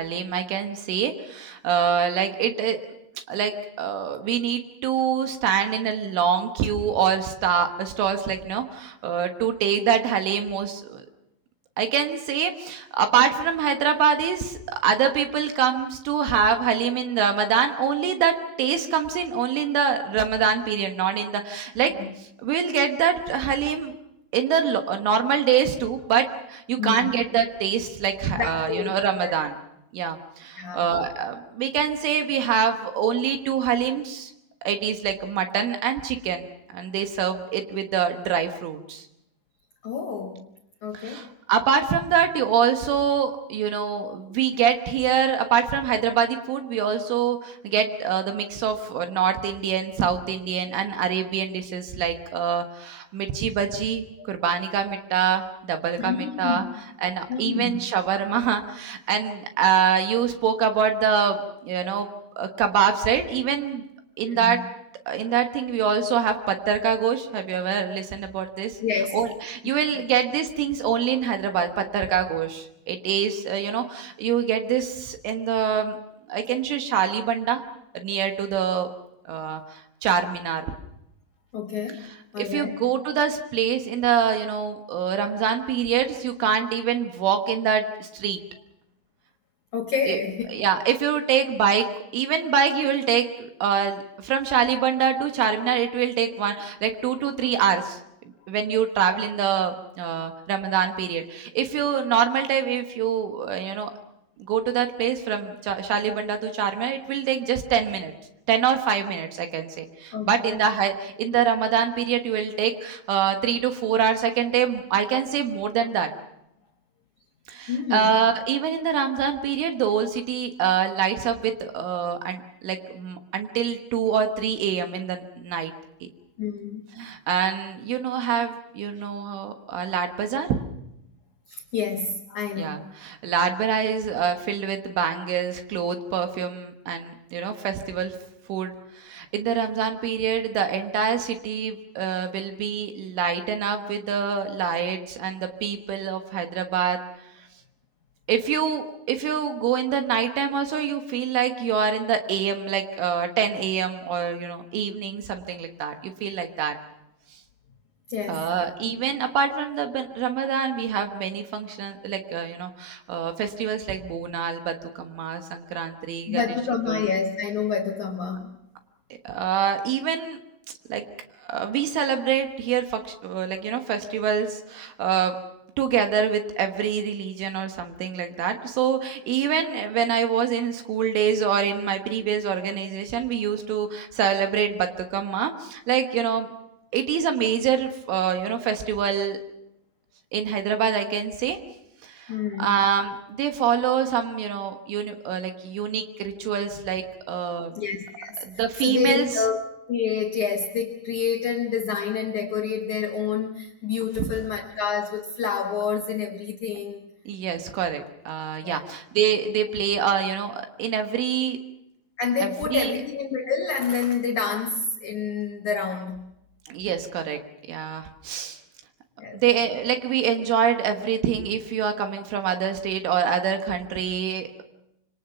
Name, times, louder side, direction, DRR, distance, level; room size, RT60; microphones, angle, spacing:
voice 1, 0.0-2.8 3.3-11.0 11.8-21.9 22.2-23.9 24.3-29.6 29.9-34.3 34.7-36.4 36.7-39.1 40.9-56.7 57.0-62.1 62.4-63.8 64.2-64.6 65.1-68.8 69.1-76.0 76.3-77.6 78.0-78.9 79.3-80.7 82.4-88.4 90.1-90.2 90.5-91.9 92.1-98.0 98.5-103.9 104.5-108.1 108.5-116.1 117.5-125.7 126.0-126.1 127.0-130.6 132.6-138.2 138.5-147.0 148.3-156.8 158.3-166.4 166.9-167.0 169.3-170.4 170.9-171.0 171.5-175.3 175.8-186.5 186.9-189.4 190.3-191.6 192.0-197.7 198.4-199.3 204.2-204.3 207.3-211.6 212.7-212.9 216.7-217.4 217.7-218.6 219.3-224.6, right 8 dB, 75° right, 7 dB, 3.7 m, -25 dB
voice 2, 26.8-27.1 28.3-28.9 29.2-29.3 30.6-30.9 39.8-40.4 40.8-41.3 54.2-54.3 56.0-56.7 57.3-57.8 61.8-61.9 64.3-64.6 68.8-69.2 81.5-82.9 89.7-90.6 110.1-110.6 117.7-118.1 126.4-126.8 129.0-129.1 131.5-132.8 139.4-139.5 142.2-142.3 158.1-158.5 166.3-168.5 192.3-192.7 197.3-197.4 197.7-199.6 199.9-207.1 208.6-208.8 212.2-216.3 219.2-219.4, left 6 dB, 85° left, 3 dB, 1.7 m, -28 dB
26.0 x 25.5 x 5.9 m, 0.83 s
omnidirectional pair, 5.9 m